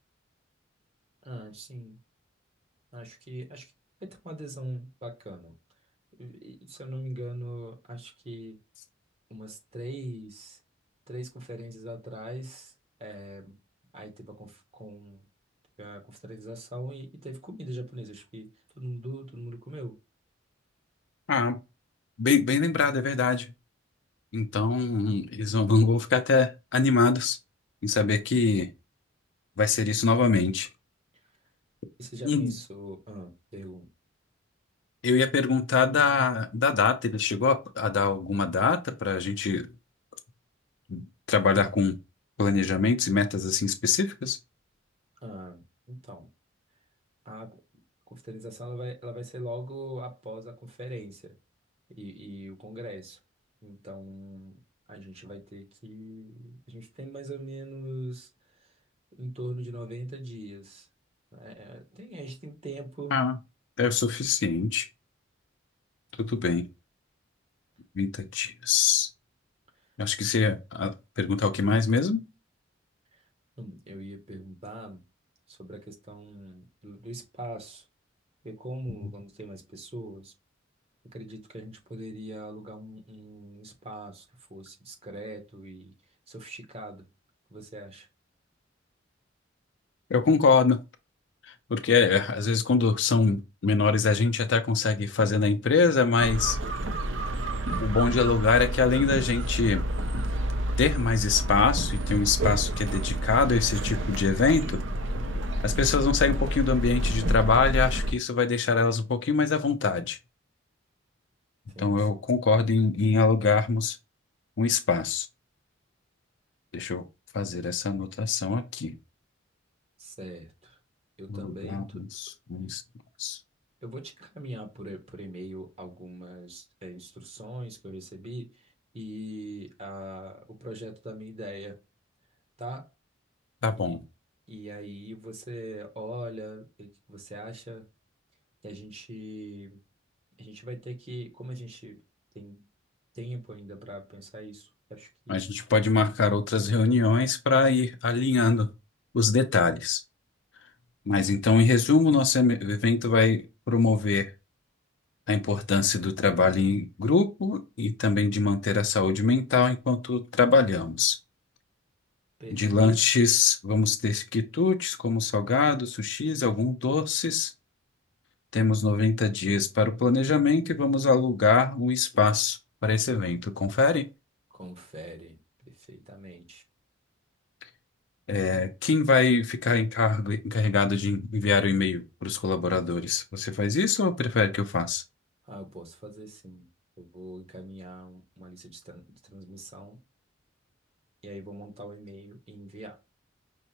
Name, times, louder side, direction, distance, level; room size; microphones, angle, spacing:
voice 1, 1.2-2.0 2.9-3.7 4.0-5.5 6.2-8.6 9.3-10.6 11.1-12.7 13.0-13.6 13.9-15.2 15.8-20.0 32.0-33.9 45.2-46.3 47.2-47.6 48.1-51.3 52.0-53.2 53.6-54.6 54.9-58.7 59.2-60.9 61.3-63.2 73.1-73.2 73.6-75.0 75.5-77.9 78.4-80.3 81.0-85.9 86.3-87.1 87.5-88.1 105.9-106.1 111.7-112.3 120.0-120.8 121.2-122.0 123.8-131.8 132.6-132.9 133.8-133.9 134.5-137.9 138.6-139.8 140.4-142.0 142.3-142.7 143.1-145.4 162.4-163.0 174.5-176.6 185.4-186.6 187.0-190.0 191.2-193.0, right 1 dB, 30° right, 0.9 m, -41 dB
voice 2, 21.3-21.6 22.2-23.5 24.3-27.4 27.8-28.7 29.6-30.7 32.2-32.5 35.0-39.7 40.9-41.9 42.4-44.4 63.1-63.3 63.8-64.9 66.2-66.6 68.0-69.1 70.0-72.2 90.1-90.8 91.7-96.6 97.8-99.9 100.8-104.8 105.6-110.2 111.8-114.0 114.6-115.3 116.7-117.0 117.3-119.0 121.3-122.8 123.2-123.4 133.6-134.0 145.3-148.7 149.1-150.0 151.1-154.3 155.3-161.2 162.5-167.5 168.5-174.0 178.3-185.0, left 4 dB, 70° left, 0.5 m, -24 dB
sound 1, 96.2-108.1, right 1 dB, 85° right, 0.6 m, -29 dB
5.4 x 2.0 x 2.8 m
head